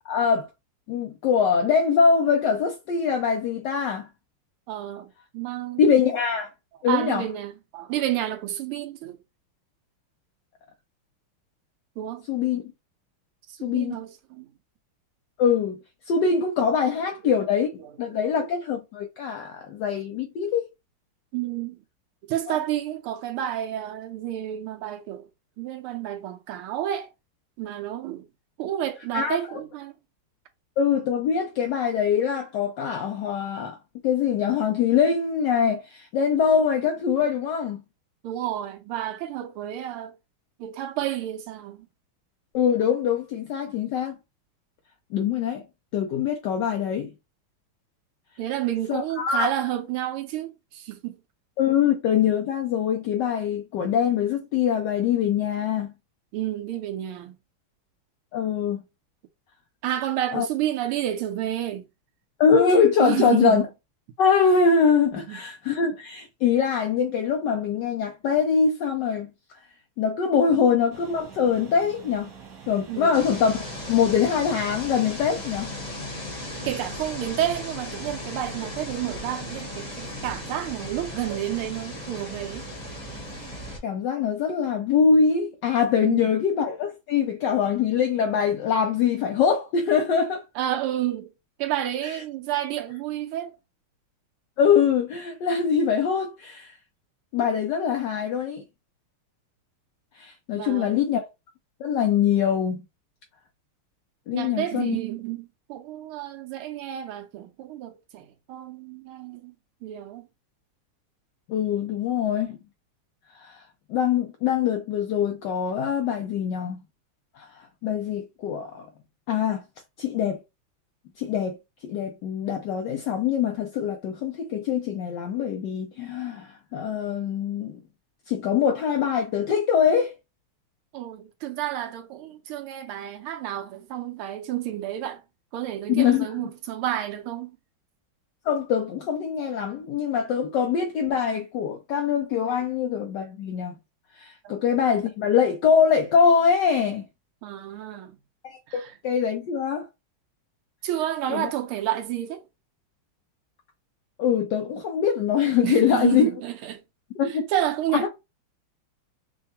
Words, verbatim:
Ờ, của Đen Vâu với cả Justin là bài gì ta? Ờ, mang Đi về nhà. Đúng à, đi về nhà. Đi về nhà là của Subin chứ. Đúng không? Subin. Subin là... Ừ, Subin cũng có bài hát kiểu đấy. Đợt đấy là kết hợp với cả giày bê tê ét ấy. Ừ. Justati cũng có cái bài uh, gì mà bài kiểu liên quan bài quảng cáo ấy. Mà nó cũng về bài à. Tết cũng hay. Ừ, tớ biết cái bài đấy là có cả Hòa... cái gì nhỉ? Hoàng Thùy Linh này, Đen Vâu này, các thứ này đúng không? Đúng rồi, và kết hợp với uh, Viettel Pay hay sao? Ừ, đúng, đúng, chính xác, chính xác. Đúng rồi đấy, tớ cũng biết có bài đấy. Thế là mình Sao? cũng khá là hợp nhau ấy chứ. Ừ, tớ nhớ ra rồi, cái bài của Đen với Justin là bài Đi về nhà. Ừ, Đi về nhà. Ừ. À, còn bài của ờ. Subin là Đi để trở về. Ừ, chuẩn, chuẩn, chuẩn. Ý là những cái lúc mà mình nghe nhạc Tết đi, xong rồi nó cứ bồi hồi, nó cứ mong chờ đến Tết nhỉ? Rồi vào khoảng tầm một đến hai tháng gần đến Tết nhỉ? Kể cả không đến Tết nhưng mà tự nhiên cái bài nhạc Tết đấy mở ra cũng được cái cảm giác là lúc gần đến đấy nó vừa về. Cảm giác nó rất là vui. À, tớ nhớ cái bài Justin với cả Hoàng Thùy Linh là bài Làm gì phải hốt. À ừ, cái bài đấy giai điệu vui phết. Ừ, Làm gì phải hốt. Bài đấy rất là hài luôn ý. Nói và... chung là lít nhạc rất là nhiều. Lít nhạc Tết thì cũng uh, dễ nghe và kiểu cũng được trẻ con nghe nhiều. Ừ, đúng rồi. Đang, đang đợt vừa rồi có bài gì nhỉ? Bài gì của... À, Chị đẹp. Chị đẹp. Chị đẹp đạp gió dễ sóng. Nhưng mà thật sự là tôi không thích cái chương trình này lắm. Bởi vì uh, chỉ có một hai bài tớ thích thôi ấy. Ừ, thực ra là tớ cũng chưa nghe bài hát nào trong cái chương trình đấy bạn. Có thể giới thiệu tới một số bài được không? Không, tớ cũng không thích nghe lắm. Nhưng mà tớ cũng có biết cái bài của Cam Lương Kiều Anh như kiểu bài gì nào. Có cái bài gì mà Lạy cô, lạy cô ấy. À. Cái, cái đấy chưa? Chưa, nó là thuộc thể loại gì thế? Ừ, tớ cũng không biết nó là thể loại gì. Chắc là cũng nhạc.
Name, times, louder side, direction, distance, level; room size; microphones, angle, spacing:
voice 1, 0.1-0.5 0.9-4.1 5.8-6.5 6.8-7.2 12.3-12.6 13.6-14.0 15.4-15.8 16.1-20.7 22.5-22.6 29.1-29.4 30.8-33.8 34.0-37.8 42.5-44.2 45.1-45.6 45.9-47.1 48.9-49.5 51.6-55.9 58.3-58.8 60.3-60.5 62.4-63.6 64.2-69.3 70.0-72.3 72.7-75.7 83.8-90.4 92.0-92.2 94.6-96.8 97.3-98.6 100.1-101.3 101.8-102.8 104.3-105.0 111.5-112.6 113.3-113.6 113.9-116.8 117.4-118.9 119.3-119.6 120.0-120.4 121.2-121.6 121.8-127.8 128.3-130.1 135.9-136.3 138.4-143.8 144.1-147.1 148.4-149.9 151.3-151.5 154.2-156.3 157.2-157.5 158.0-158.1, left 7 dB, 75° left, 1.1 m, -23 dB
voice 2, 4.7-5.9 6.9-9.2 12.0-12.3 13.6-14.5 17.0-17.3 18.1-18.3 21.3-21.8 22.3-25.3 25.6-27.1 27.6-28.3 28.6-29.9 38.2-40.1 40.6-41.9 48.4-51.2 56.3-57.3 59.8-61.9 63.0-63.7 65.1-65.4 70.5-70.6 72.9-73.1 76.6-82.7 86.0-86.3 90.6-91.3 91.6-93.6 100.5-101.0 104.3-109.5 109.8-110.3 130.9-135.2 135.5-137.6 144.4-144.6 147.4-148.2 148.7-148.9 150.8-152.4 155.6-156.8 157.3-158.1, right 12 dB, 85° right, 1.6 m, -30 dB
sound 1, 70.9-83.8, right 6 dB, 50° right, 1.2 m, -45 dB
sound 2, 73.1-83.8, left 2 dB, 30° left, 0.9 m, -37 dB
5.4 x 2.3 x 2.8 m
omnidirectional pair, 2.3 m